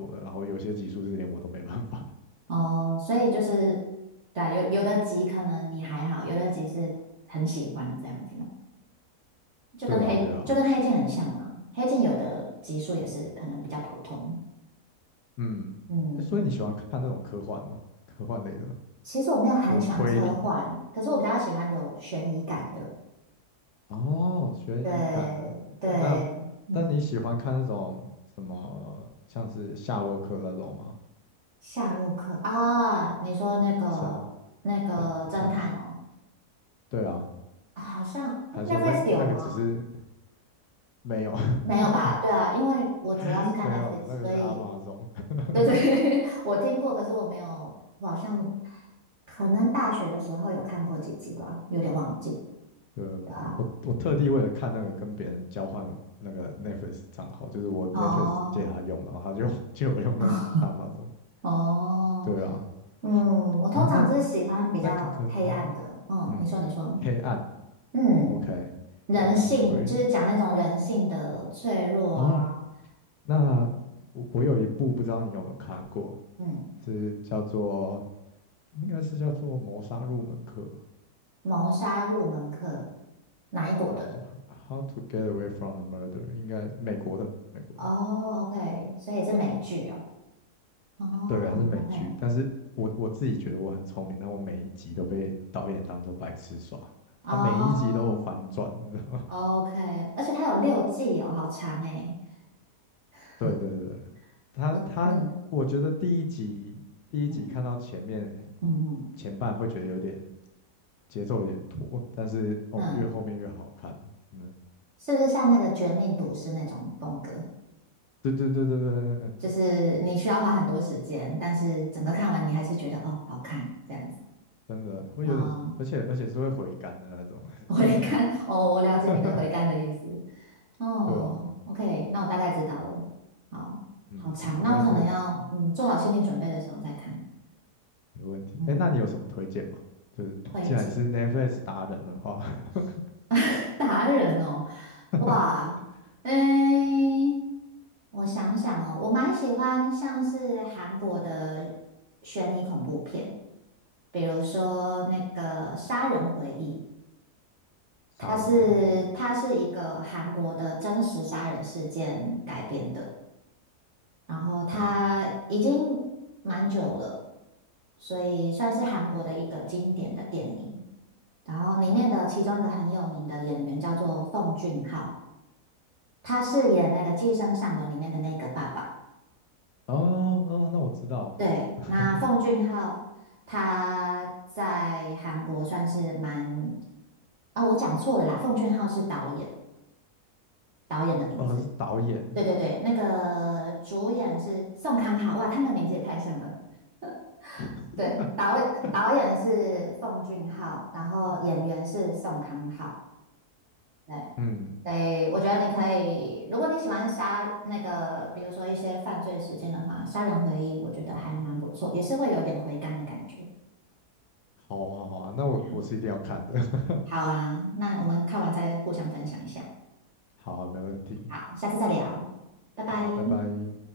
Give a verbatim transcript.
的，然后有些级数是连我都没办法。哦，所以就是对，有有的级可能你还好，有的级是很喜欢这样子，就跟黑、啊啊、就跟黑镜很像嘛。黑镜有的级数也是可能比较普通。嗯嗯，所以你喜欢看那种科幻吗？科幻类的？其实我没有很喜欢科幻，可是我比较喜欢有悬疑感的。哦，悬疑感。对对。那你喜欢看那种什么，像是夏洛克那种吗？夏洛克啊，你说那个那个侦探哦？对啊。好像 Netflix 有吗？那个只是没有。没有吧？对啊，因为我主要是看 Netflix， 所以对对，我听过，可是我没有，我好像可能大学的时候有看过几集吧，有点忘记。对啊，我我特地为了看那个跟别人交换那个 Netflix 账号，就是我 Netflix 借他用，然后他就借我用那个看法中。哦。对啊。嗯，我通常是喜欢比较黑暗的。嗯，你说你说。黑暗。嗯。OK。人性就是讲那种人性的脆弱啊。那我我有一部不知道你有没有看过，嗯，是叫做应该是叫做《谋杀入门课》。谋杀入门课，哪一国的 ？How to get away from the murder， 应该美国的，美国。哦 ，OK， 所以也是美剧哦。哦。对，它是美剧， okay. 但是我我自己觉得我很聪明，但我每一集都被导演当作白痴耍，他每一集都有反转。哦、OK， 而且它有六季哦，好长哎。对对对，他他、嗯，我觉得第一集第一集看到前面，嗯，前半会觉得有点。节奏有点拖，但是哦、嗯，越后面越好看。嗯，是不是像那个《绝命毒师》那种风格？对对对对对对。就是你需要花很多时间，但是整个看完你还是觉得哦好看这样子。真的会有点，嗯、而且而且是会回甘的那种。回甘哦，我了解你的回甘的意思。哦 ，OK， 那我大概知道了。好，好长，嗯、那我可能要嗯做好心理准备的时候再看。没问题。哎、嗯，那你有什么推荐吗？就是既然是 Netflix 达人的话，达人哦，哇，嗯，我想想哦，我蛮喜欢像是韩国的悬疑恐怖片，比如说那个《杀人回忆》，它是它是一个韩国的真实杀人事件改编的，然后它已经蛮久了。所以算是韩国的一个经典的电影，然后里面的其中一个很有名的演员叫做奉俊昊，他饰演那个《寄生上流》里面的那个爸爸。哦哦，那我知道。对，那奉俊昊他在韩国算是蛮……啊，我讲错了啦，奉俊昊是导演，导演的名字。哦，是导演。对对对，那个主演是宋康昊，哇，他的名字也太像了。对，导演导演是奉俊昊，然后演员是宋康昊。对，嗯，对，我觉得你可以，如果你喜欢杀那个，比如说一些犯罪事件的话，《杀人回忆》我觉得还蛮不错，也是会有点回甘的感觉。好啊，好啊，那我我是一定要看的。好啊，那我们看完再互相分享一下。好啊，没问题。好，下次再聊，拜拜。拜拜。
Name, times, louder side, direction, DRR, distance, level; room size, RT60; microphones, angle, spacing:
voice 1, 0.0-2.0 9.9-10.5 15.4-15.8 16.3-17.8 18.2-18.8 19.7-20.5 23.9-25.5 25.8-26.2 26.7-28.1 28.4-29.0 29.3-30.9 34.0-34.2 35.0-35.6 36.9-37.4 38.5-39.9 41.0-42.0 43.2-45.7 53.0-53.3 53.8-58.3 58.5-60.9 62.2-62.6 63.7-64.1 64.8-65.7 66.3-66.5 67.0-67.5 68.3-68.7 69.2-70.0 72.1-72.4 73.2-73.7 74.1-76.1 76.8-78.0 78.7-80.7 83.9-84.2 84.5-87.3 87.5-87.9 91.3-92.5 92.8-96.7 97.3-99.2 103.4-104.0 104.5-105.2 105.5-108.5 109.2-110.3 111.1-114.5 118.2-119.3 124.7-127.9 129.1-129.4 131.1-131.4 134.1-135.0 135.4-135.5 138.1-139.7 140.2-140.3 140.6-142.8 145.1-145.2 158.2-158.5 158.8-159.0 164.7-164.9 179.9-181.4 181.8-182.2 191.4-192.4 197.6-198.3 198.8-198.9 204.4-204.8 214.7-217.0 220.4-221.2 222.9-223.8, left 2 dB, 90° left, 4 dB, 1.4 m, -30 dB
voice 2, 2.5-3.8 4.3-6.9 7.3-8.5 9.8-10.2 10.5-14.4 15.9-16.4 19.0-22.9 24.8-26.3 26.7-26.9 31.6-34.2 34.6-35.9 37.8-38.4 38.7-39.6 41.6-44.6 45.5-47.7 48.0-48.8 49.3-52.4 53.3-53.6 57.9-58.6 60.2-60.6 61.4-62.3 63.0-67.0 67.9-68.4 69.1-72.5 76.4-76.7 81.4-82.9 83.5-84.1 87.8-90.0 91.0-92.1 97.2-98.1 99.3-102.1 103.1-103.4 104.7-105.3 107.3-107.4 108.6-109.0 111.7-111.8 112.8-113.1 115.0-117.4 119.4-124.1 125.2-125.7 127.7-130.5 130.8-133.0 133.5-133.8 134.2-137.1 138.6-138.8 140.5-140.9 143.3-145.7 146.2-147.4 148.1-151.7 152.2-153.3 154.1-156.8 158.3-163.0 164.3-166.0 166.4-167.2 168.0-170.8 171.5-175.1 176.2-178.9 181.4-183.0 183.5-184.3 184.5-186.8 187.5-189.5 190.9-191.4 192.3-196.5 197.0-197.1 197.4-197.7 198.0-198.7 198.9-202.9 204.1-204.3 204.8-213.5 215.7-215.8 217.1-219.6 221.3-222.2 222.8-223.4, equal, 50° right, -4 dB, 1.6 m, -27 dB
13.0 x 4.4 x 2.7 m, 0.91 s
omnidirectional pair, 1.7 m